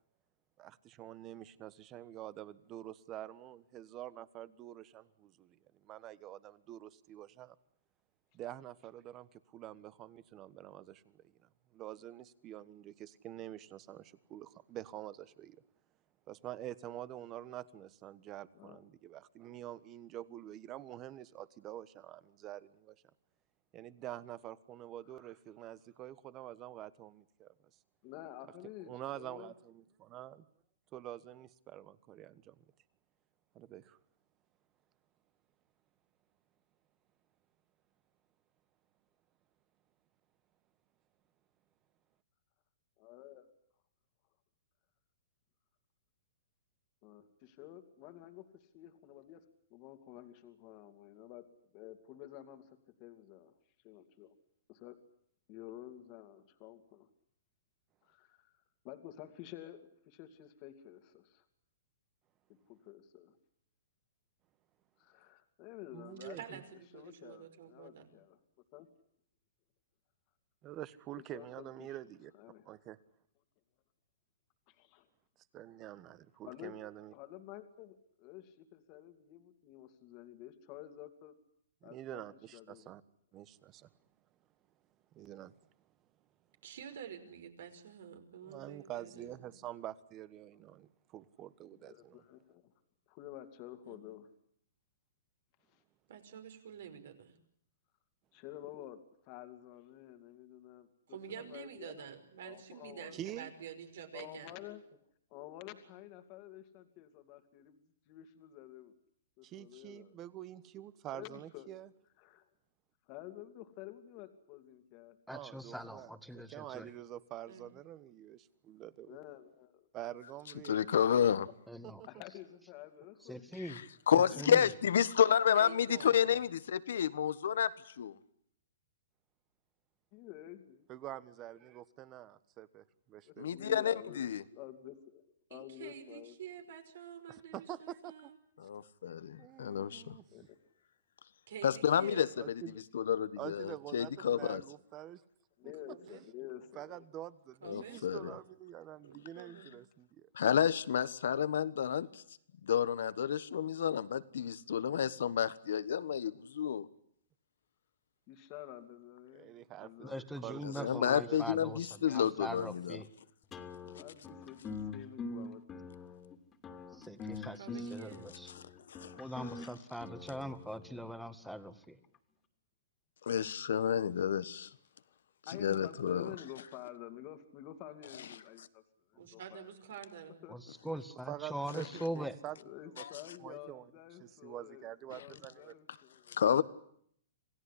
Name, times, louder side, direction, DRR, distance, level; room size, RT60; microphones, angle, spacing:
voice 1, 0.6-7.5 8.3-11.3 11.7-15.6 16.3-23.0 23.7-27.5 28.8-30.5 30.9-32.6 33.5-34.0 65.9-66.6 70.6-72.3 72.6-73.0 75.5-77.1 81.8-83.0 83.3-83.9 85.1-85.6 88.4-92.2 103.1-103.5 109.4-111.9 115.3-119.2 119.9-120.7 121.8-122.1 130.9-133.6 137.3-138.3 139.4-140.5 142.4-142.8 143.4-145.2 145.6-145.7 146.7-150.3 159.3-161.4 181.3-181.9 182.1-182.6 182.9-183.0 183.4-183.9 184.2-185.7 186.4-186.6, right 13 dB, 30° right, 16 dB, 1.3 m, -47 dB
voice 2, 28.0-29.5 43.0-43.5 47.0-49.4 49.7-51.5 51.7-53.5 53.8-54.3 54.7-55.0 55.5-57.1 58.0-58.5 58.8-61.4 62.5-63.4 65.0-66.6 66.9-68.4 68.7-68.9 71.3-72.0 72.3-72.7 74.7-75.1 76.5-76.7 77.1-81.4 81.8-82.2 82.5-82.9 89.2-89.3 91.8-92.7 93.1-94.3 95.7-95.8 98.3-102.1 102.4-103.2 104.1-104.8 105.3-107.7 108.1-108.9 109.4-110.1 111.1-111.7 112.2-112.4 113.1-115.2 115.7-116.1 119.0-119.9 122.1-123.5 124.2-124.7 130.1-130.9 133.2-135.2 135.5-136.3 139.5-139.8 140.3-140.6 145.6-147.0 158.3-159.5 159.8-160.2 162.1-162.4 163.8-165.8 175.1-175.2 175.5-178.8 179.1-179.7 180.4-180.6 182.6-186.4, left 13 dB, 40° left, 7 dB, 2.4 m, -50 dB
voice 3, 66.2-68.1 86.6-89.5 93.8-94.1 96.1-97.4 101.1-104.6 117.5-117.8 125.5-126.4 135.5-138.4 141.5-142.3 145.9-146.2 147.6-148.0 149.0-149.7 167.5-168.3 179.2-180.4, right 8 dB, 70° right, 7 dB, 5.3 m, -49 dB
voice 4, 115.3-116.9 121.7-122.0 123.3-123.9 124.4-124.7 160.0-163.1 166.9-168.5 169.2-172.0 180.5-182.4, equal, ahead, 10 dB, 1.9 m, -42 dB
voice 5, 120.6-121.5 123.7-128.1 133.4-134.4 138.6-140.2 141.6-142.6 142.9-144.6 147.6-148.3 150.3-152.2 152.6-156.8 160.6-163.0 168.5-168.6 168.9-169.1 173.3-174.7 175.5-176.3 183.0-183.1 186.3-186.6, left 9 dB, 75° left, 17 dB, 1.3 m, -30 dB
sound 1, 163.5-170.9, left 3 dB, 20° left, 2.8 m, -44 dB
27.5 x 17.0 x 10.0 m, 0.67 s
hypercardioid pair, 140°, 0 cm